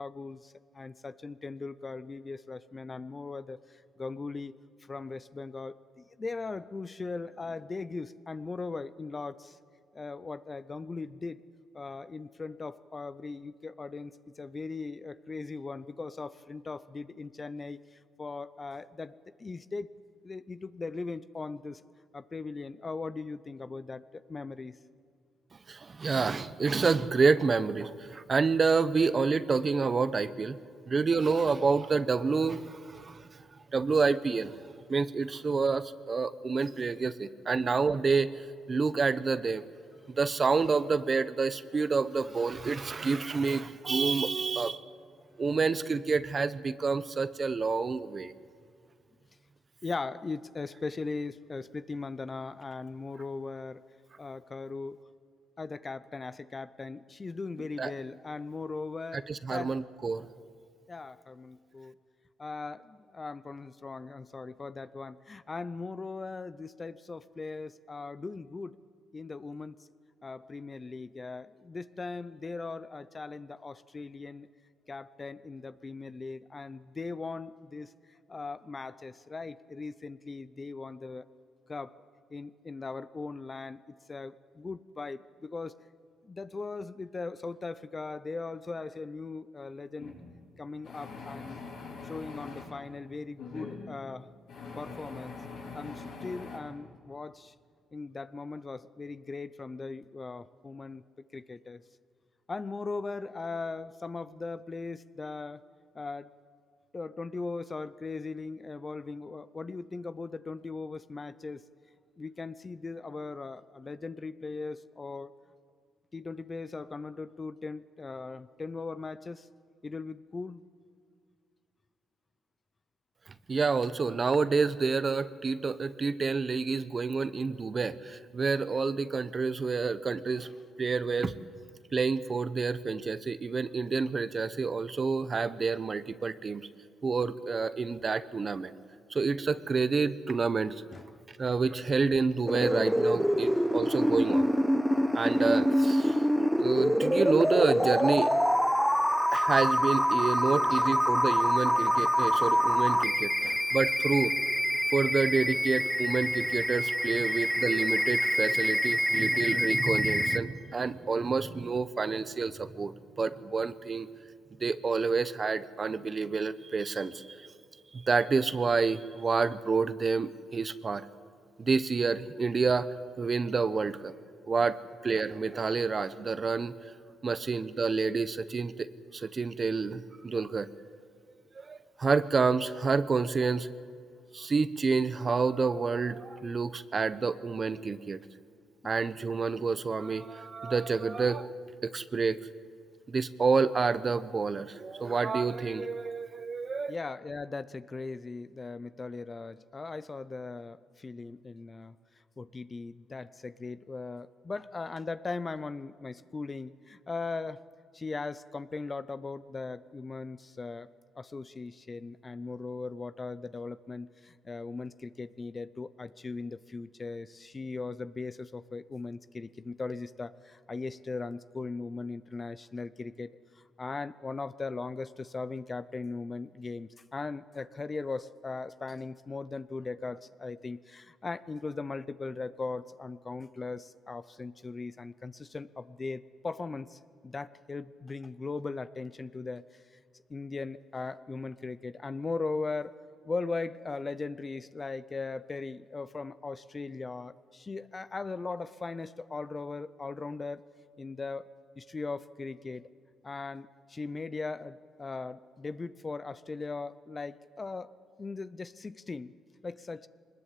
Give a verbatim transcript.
Draguls and Sachin Tendulkar, V V S Lakshman, and more other Ganguly from West Bengal. They are crucial. Uh, they gives and moreover in lots uh, what uh, Ganguly did uh, in front of every U K audience. It's a very uh, crazy one because of Flintoff did in Chennai for uh, that that he take he took the revenge on this uh, pavilion. Uh, what do you think about that uh, memories? Yeah, it's a great memory. And uh, we only talking about I P L. Did you know about the W W I P L? Means it was a women legacy. And now they look at the them. The sound of the bat, the speed of the ball, it keeps me groom up. Women's cricket has become such a long way. Yeah, it's especially uh, Smriti Mandana and moreover uh, Karu as a captain, as a captain, she's doing very That, well. And moreover, that is uh, Harman Kaur. yeah, Harman Kaur. Uh, I'm pronounced wrong. I'm sorry for that one. And moreover, these types of players are doing good in the women's uh, Premier League. Uh, this time, they are uh, challenge the Australian captain in the Premier League, and they won this uh, matches. Right, recently they won the cup in in our own land. It's a good vibe because that was with uh, South Africa. They also has a new uh, legend coming up and showing on the final very good uh, performance. I'm still um, watching that moment was very great from the uh, women cricketers. And moreover, uh, some of the plays the uh, t- twenty overs are crazily evolving. Wha- What do you think about the twenty overs matches? We can see this, our uh, legendary players or T twenty players are converted to ten, uh, ten over matches. It will be cool. Yeah, also nowadays there are T T ten league is going on in Dubai, where all the countries where countries player were playing for their franchise. Even Indian franchise also have their multiple teams who are uh, in that tournament. So it's a crazy tournament uh, which held in Dubai right now. It also going on. And uh, uh, did you know the journey has been uh, not easy for the human cricket, uh, sorry, women cricket, but through for the dedicated women cricketers play with the limited facility, little recognition, and almost no financial support. But one thing, they always had unbelievable patience. That is why what brought them is far. This year, India win the World Cup. What player Mithali Raj, the run machine, the lady Sachin Te- Sachin Tendulkar. Her calms, her conscience, she changed how the world looks at the women cricket. And Jhuman Goswami, the Chakra Express, these all are the bowlers. So what do you think? Yeah, yeah, that's a crazy. The Mithali Raj. Uh, I saw the film in uh, O T T. That's a great. Uh, but uh, at that time, I'm on my schooling. Uh, she has complained a lot about the women's uh, association and moreover, what are the development uh, women's cricket needed to achieve in the future. She was the basis of a women's cricket. Mythology is the highest run score in women international cricket and one of the longest serving captain in women games and the career was uh, spanning more than two decades I think and includes the multiple records and countless of centuries and consistent of their performance that help bring global attention to the Indian uh, human cricket and moreover worldwide uh, legendaries like uh, Perry uh, from Australia. She uh, has a lot of finest all-rounder, all-rounder in the history of cricket and she made a, uh debut for Australia like uh, in the just sixteen like such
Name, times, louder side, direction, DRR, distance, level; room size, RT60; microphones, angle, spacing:
voice 1, 0.0-4.5 4.8-9.6 9.9-11.4 11.7-19.1 19.4-19.9 20.2-21.8 22.1-24.8 49.8-53.8 54.2-55.0 55.6-59.8 60.9-61.9 62.4-68.8 69.1-69.8 70.2-74.5 74.9-77.9 78.3-81.2 81.7-82.0 82.3-83.8 84.1-85.8 86.2-90.1 90.6-91.6 92.0-94.3 94.8-95.4 95.7-97.5 97.9-101.1 101.3-101.8 102.5-105.6 105.9-106.3 106.9-111.6 112.2-115.3 116.1-119.5 119.8-120.6 130.4-130.5 140.9-141.1 143.3-143.7 145.4-145.5 147.8-147.9 150.6-150.8 153.4-153.6 157.3-157.5 158.5-158.6 196.9-202.0 202.4-207.6 207.9-210.9 211.2-240.0 240.3-242.9 243.2-250.6 251.0-251.5 251.8-252.9 253.2-257.9 258.2-259.3 259.6-260.1, left 4 dB, 30° left, 15 dB, 0.7 m, -39 dB
voice 2, 25.7-30.6 30.9-33.3 33.7-34.5 34.9-39.6 40.1-44.8 45.4-48.3 57.8-57.9 59.1-60.3 123.5-130.5 130.8-131.3 131.9-136.7 137.0-138.7 139.1-140.8 141.4-144.5 145.1-146.2 146.6-148.3 149.3-153.3 153.7-154.3 154.9-164.1 164.6-167.5 167.9-171.1 171.6-172.9 173.2-174.1 174.5-174.8 175.0-176.7 177.2-180.7 181.5-183.7 184.3-188.2 188.8-191.5 191.8-192.4 193.1-196.9, right 4 dB, 35° right, 14 dB, 0.9 m, -28 dB
sound 1, 90.0-90.2 90.8-92.7 93.4-93.8 94.5-96.6, left 4 dB, 75° left, 6.5 m, -43 dB
sound 2, 142.5-160.4, equal, ahead, 0.9 m, -26 dB
23.0 x 20.5 x 8.5 m, 2.2 s
cardioid pair, 90°, 0 cm